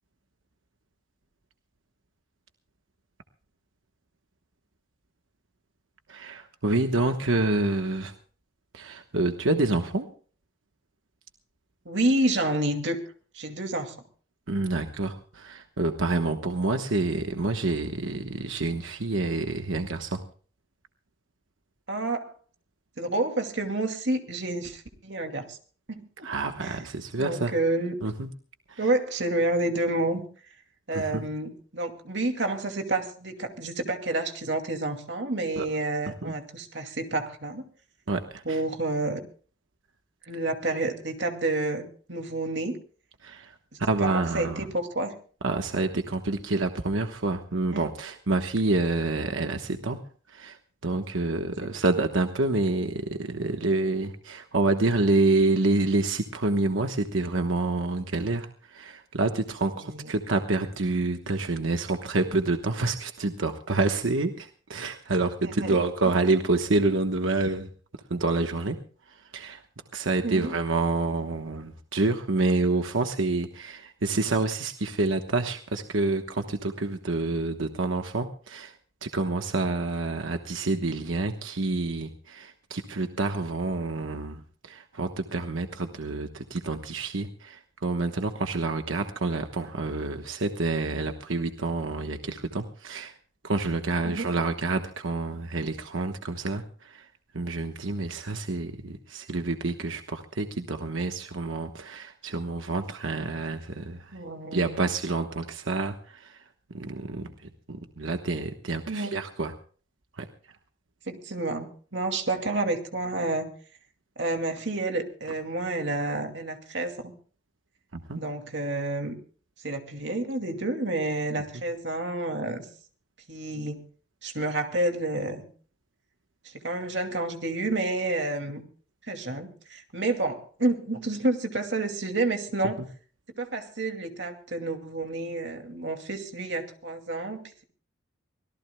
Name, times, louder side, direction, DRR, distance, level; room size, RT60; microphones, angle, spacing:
voice 1, 6.1-8.1 8.7-10.0 14.5-20.2 26.2-27.5 28.0-28.1 35.6-35.7 36.2-36.3 38.1-38.6 43.2-43.5 43.8-44.6 45.4-50.0 50.3-50.6 50.8-58.5 58.7-67.7 68.1-68.7 69.3-69.6 69.9-78.7 79.0-84.4 84.7-93.1 93.4-96.6 97.3-104.0 104.5-105.9 106.7-107.2 107.7-109.5 118.1-118.2, right 2 dB, 90° right, 6 dB, 1.2 m, -27 dB
voice 2, 11.8-13.0 13.3-13.9 21.9-22.3 23.0-25.6 25.9-26.3 26.6-26.8 27.2-28.1 28.8-30.2 30.9-37.7 38.4-39.2 40.2-41.8 42.1-42.8 44.0-45.1 47.7-47.9 51.5-51.6 59.7-60.2 65.4-65.8 66.1-66.2 70.2-70.5 94.0-94.3 104.1-104.8 108.9-109.1 111.1-113.5 114.2-117.1 118.1-119.2 119.6-122.7 123.3-123.8 124.2-125.5 126.4-128.6 129.1-132.8 133.4-137.6, right 2 dB, 65° right, 5 dB, 2.5 m, -29 dB
24.5 x 17.5 x 2.3 m, 0.42 s
head